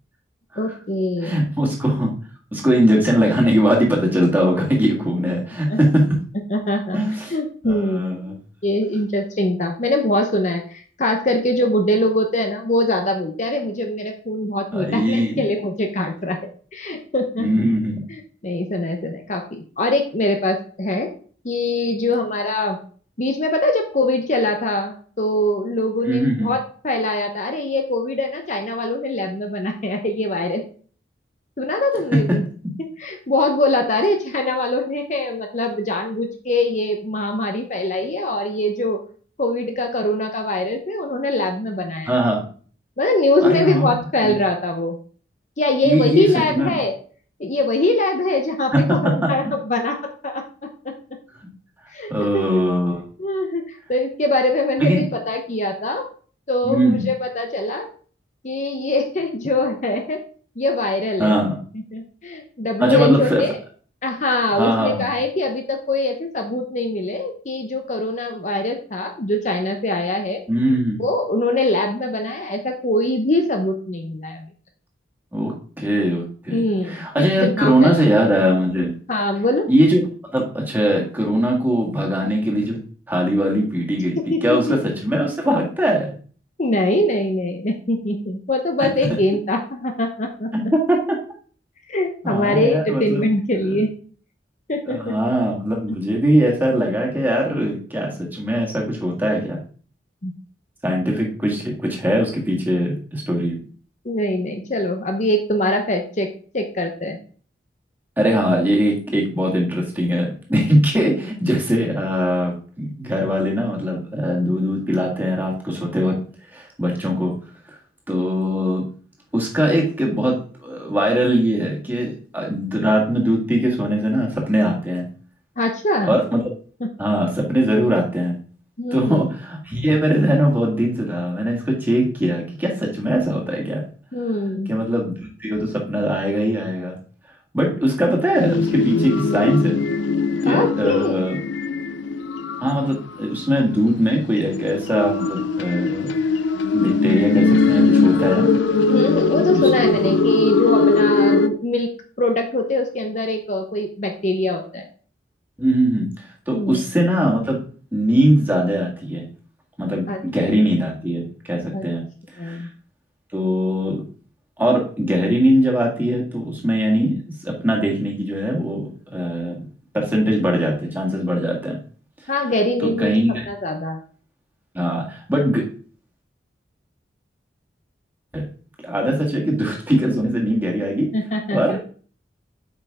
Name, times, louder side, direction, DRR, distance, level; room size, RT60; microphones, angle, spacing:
voice 1, 0.6-1.4 5.7-5.8 6.5-7.0 7.3-8.0 8.6-16.4 16.7-17.6 18.1-21.1 21.4-22.8 23.2-30.6 31.6-32.4 33.0-39.0 39.4-42.2 43.0-45.0 45.6-46.9 47.4-50.0 50.2-50.4 50.8-50.9 51.9-52.5 53.2-53.6 53.9-56.1 56.5-57.9 58.4-60.2 60.6-61.4 61.7-63.6 64.0-70.4 71.0-74.5 76.5-78.0 79.1-79.7 84.3-84.8 86.6-90.5 91.9-93.9 94.7-95.2 100.2-100.3 104.0-106.3 106.5-107.2 125.6-126.2 128.8-129.3 134.1-134.7 140.5-141.1 148.9-151.9 152.2-154.8 156.5-156.8 160.1-160.6 161.7-161.9 162.4-162.7 172.3-173.1 173.5-174.0 181.1-181.8, left 1 dB, 40° left, 5 dB, 0.8 m, -22 dB
voice 2, 1.2-2.1 2.5-6.1 6.9-7.3 7.6-8.3 14.7-15.4 17.4-18.0 26.1-26.5 32.1-32.4 42.1-42.4 43.4-44.4 45.8-46.8 48.7-49.3 52.1-53.0 54.8-55.1 56.6-57.1 61.2-61.6 62.8-63.4 64.5-65.1 70.5-71.0 75.3-78.9 79.7-80.0 80.3-82.8 83.1-86.1 88.8-88.9 90.5-91.2 92.2-93.3 93.5-93.8 94.9-99.6 100.8-103.5 108.2-116.2 116.5-117.3 118.1-118.8 119.3-120.4 120.6-125.1 126.0-126.4 127.0-128.4 128.9-133.9 134.7-137.0 137.5-139.8 140.4-141.4 142.6-146.1 146.7-148.5 149.5-150.0 155.6-156.1 156.5-157.6 157.9-159.3 159.8-162.0 162.4-162.7 163.3-164.0 164.6-169.6 169.9-171.8 172.8-173.4 174.7-175.6 178.3-178.4 178.8-181.1 181.5-181.7, equal, 10° right, -2 dB, 1.8 m, -20 dB
sound 1, 138.4-143.6 144.4-151.5, left 4 dB, 75° left, 0.4 m, -19 dB
8.3 x 5.6 x 3.6 m, 0.42 s
head